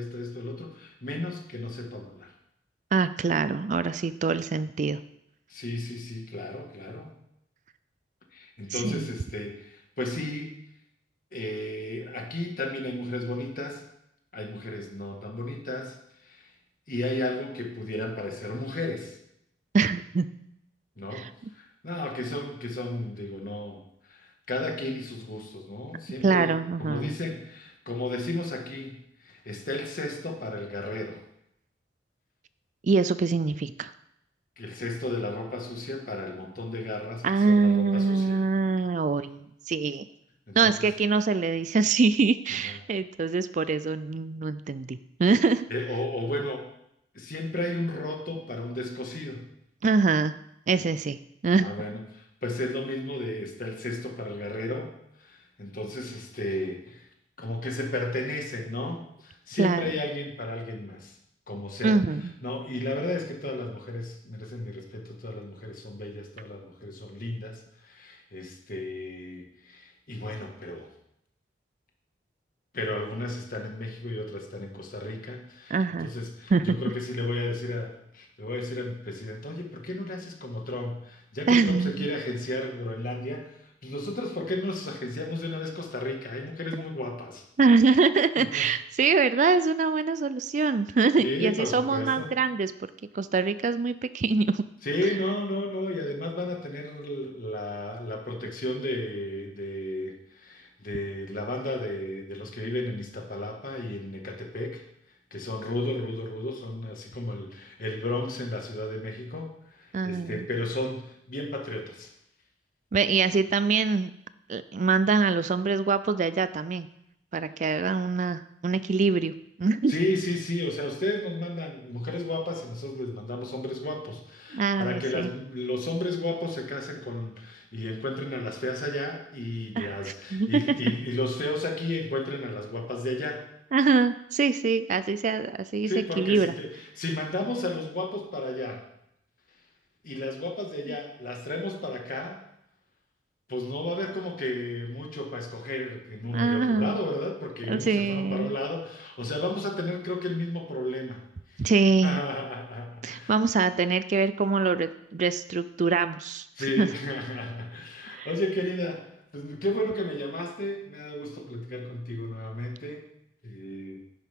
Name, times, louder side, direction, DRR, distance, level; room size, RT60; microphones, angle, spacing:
voice 1, 0.0-2.3 5.5-7.1 8.3-10.5 11.3-13.8 14.3-16.0 16.2-16.5 16.9-19.2 21.0-21.3 21.5-23.8 24.1-29.0 29.2-31.2 34.6-38.4 40.5-40.9 42.5-42.8 45.7-46.6 47.1-49.4 51.5-54.9 55.2-57.0 57.4-61.1 61.5-62.0 62.4-70.9 72.7-87.4 88.4-88.7 91.2-92.3 94.8-104.8 105.3-112.1 119.9-133.4 135.9-136.7 137.0-138.8 140.0-142.4 143.5-151.2 151.5-151.7 152.0-153.3 156.6-159.1 159.3-163.0 163.4-164.0, left 1 dB, 50° left, 2 dB, 1.7 m, -33 dB
voice 2, 2.9-5.0 8.7-9.1 19.7-20.3 21.1-21.3 26.2-27.1 32.8-33.9 37.2-40.1 40.6-45.7 49.8-50.3 50.7-51.2 51.4-51.7 59.6-59.9 61.8-62.3 75.7-76.1 76.5-76.8 81.5-82.1 87.6-92.9 93.1-94.6 109.9-110.4 112.9-114.1 114.5-116.9 117.3-119.9 124.5-125.3 129.8-130.6 133.7-136.5 146.3-147.0 147.7-148.5 151.6-152.2 153.0-156.5 156.8-156.9 158.1-158.3, right 4 dB, 45° right, 15 dB, 0.4 m, -24 dB
10.5 x 10.0 x 3.6 m, 0.76 s
head